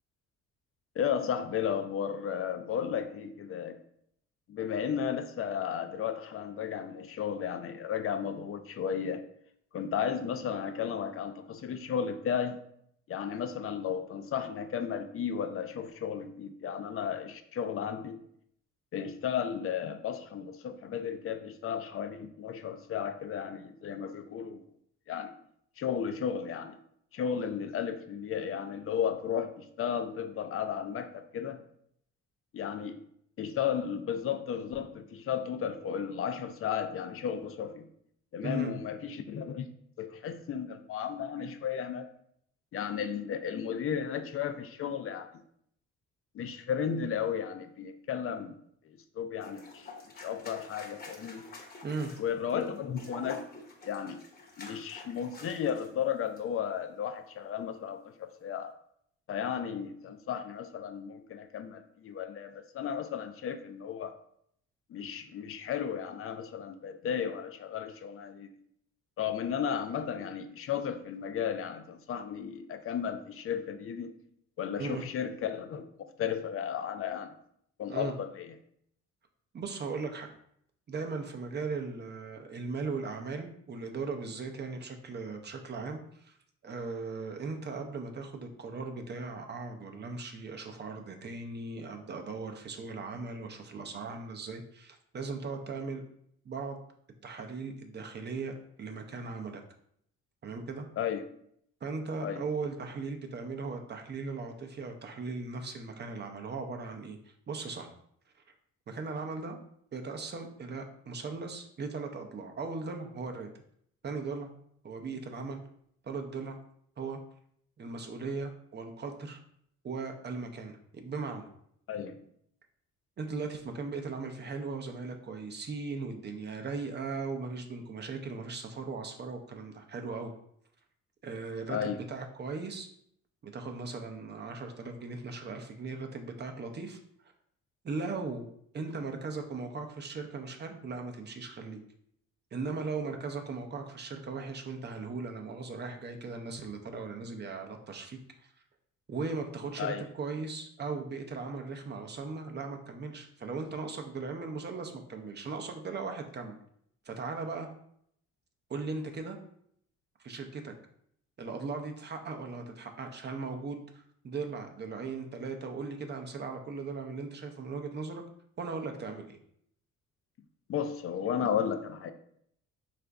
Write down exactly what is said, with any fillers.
يا صاحبي إيه الأخبار؟ آه، بقول لك إيه كده. بما إن أنا لسه دلوقتي حالا راجع من الشغل، يعني راجع مضغوط شوية. كنت عايز مثلا أكلمك عن تفاصيل الشغل بتاعي. يعني مثلا لو تنصحني أكمل فيه ولا أشوف شغل جديد. يعني أنا الشغل عندي بنشتغل، آه، بصحى من الصبح بدري كده، بنشتغل حوالي اتناشر ساعة كده، يعني زي ما بيقولوا. يعني شغل شغل يعني شغل من الألف للياء، يعني اللي هو تروح تشتغل تفضل قاعد على المكتب كده. يعني تشتغل بالظبط بالظبط تشتغل توتال فوق العشر ساعات، يعني شغل صافي. تمام، امم وما فيش بريك. وتحس ان المعامله يعني شويه هناك. يعني ال- المدير هناك شويه في الشغل، يعني مش فريندلي قوي، يعني بيتكلم باسلوب يعني مش مش افضل حاجه، فاهمني. امم والرواتب برضه هناك يعني مش مجزيه للدرجه اللي هو الواحد شغال مثلا اتناشر ساعه. فيعني تنصحني مثلا ممكن اكمل فيه ولا إيه؟ بس انا مثلا شايف ان هو مش مش حلو. يعني انا مثلا بتضايق وانا شغال الشغلانه دي, دي رغم ان انا عامه يعني شاطر في المجال. يعني تنصحني اكمل في الشركه دي دي ولا اشوف امم شركه مختلفه عنها، يعني تكون امم افضل ليا. بص هقول لك حاجه. دايما في مجال ال- المال والاعمال والاداره بالذات، يعني بشكل بشكل عام. آه، انت قبل ما تاخد القرار بتاع اقعد ولا امشي اشوف عرض تاني ابدا ادور في سوق العمل واشوف الاسعار عامله ازاي، لازم تقعد تعمل بعض التحاليل الداخليه لمكان عملك. تمام كده. ايوه، فانت ايوه، اول تحليل بتعمله هو التحليل العاطفي او التحليل النفسي لمكان العمل، وهو عباره عن ايه؟ بص يا صاحبي، مكان العمل ده بيتقسم إلى مثلث ليه ثلاث أضلاع. أول ضلع هو الراتب، ثاني ضلع هو بيئة العمل، ثالث ضلع هو المسؤولية والقدر والمكانة. بمعنى، ايوه، انت دلوقتي في مكان بيئة العمل فيه حلوة وزمايلك كويسين والدنيا رايقة ومفيش بينكم مشاكل ومفيش سفر وعصفرة والكلام ده حلو قوي. آه، الراتب ايوه، بتاعك كويس، بتاخد مثلا عشرة آلاف جنيه اتناشر ألف جنيه، الراتب بتاعك لطيف. لو انت مركزك وموقعك في الشركة مش حلو، لا ما تمشيش خليك. انما لو مركزك وموقعك في الشركة وحش وانت هلهول انا مؤاخذة رايح جاي كده، الناس اللي طالع ولا نازل يلطش فيك، وما بتاخدش راتب ايوه، كويس او بيئة العمل رخمة او سامة، لا ما تكملش. فلو انت ناقصك ضلعين من المثلث ما تكملش، ناقصك ضلع واحد كمل. فتعالى بقى قول لي انت كده، في شركتك الاضلاع دي تتحقق ولا ما تتحققش؟ هل موجود ضلع ضلعين ثلاثة؟ وقول لي كده امثله على كل ضلع من اللي انت شايفه من وجهة نظرك، وانا اقول لك تعمل ايه. بص هو انا اقول لك على حاجه.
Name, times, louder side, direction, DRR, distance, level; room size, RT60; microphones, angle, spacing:
voice 1, 1.0-3.8 4.5-9.2 9.7-12.6 13.1-18.2 18.9-24.6 25.1-25.3 25.8-26.8 27.1-31.6 32.5-33.0 33.4-37.9 38.3-39.7 40.0-42.1 42.7-45.3 46.3-48.5 48.8-49.9 50.2-51.4 52.2-53.4 53.8-54.2 54.6-58.7 59.3-64.1 64.9-68.5 69.2-74.1 74.6-77.3 77.8-78.5 101.0-101.2 102.2-102.4 121.9-122.2 131.7-132.0 149.8-150.1 170.7-172.1, left 8 dB, 50° left, 9 dB, 0.4 m, -34 dB
voice 2, 38.4-38.7 51.8-52.1 74.8-75.0 77.9-78.1 79.5-80.3 80.9-86.4 86.6-96.0 96.5-96.8 97.2-98.5 98.8-99.6 100.4-100.9 101.8-107.9 108.9-109.6 109.9-113.5 114.0-114.5 114.8-115.6 116.0-116.6 117.0-117.2 117.8-119.4 119.8-121.5 123.2-130.3 131.2-132.9 133.4-137.0 137.8-138.5 138.7-141.8 142.5-148.5 149.1-156.6 157.0-157.7 158.7-159.4 160.2-160.7 161.4-168.2 168.6-169.4, right 4 dB, 35° right, 4 dB, 0.6 m, -38 dB
sound 1, 49.4-55.9 56.2-56.4, left 3 dB, 30° left, 0.8 m, -47 dB
3.8 x 2.5 x 3.3 m, 0.68 s
cardioid pair, 90°, 30 cm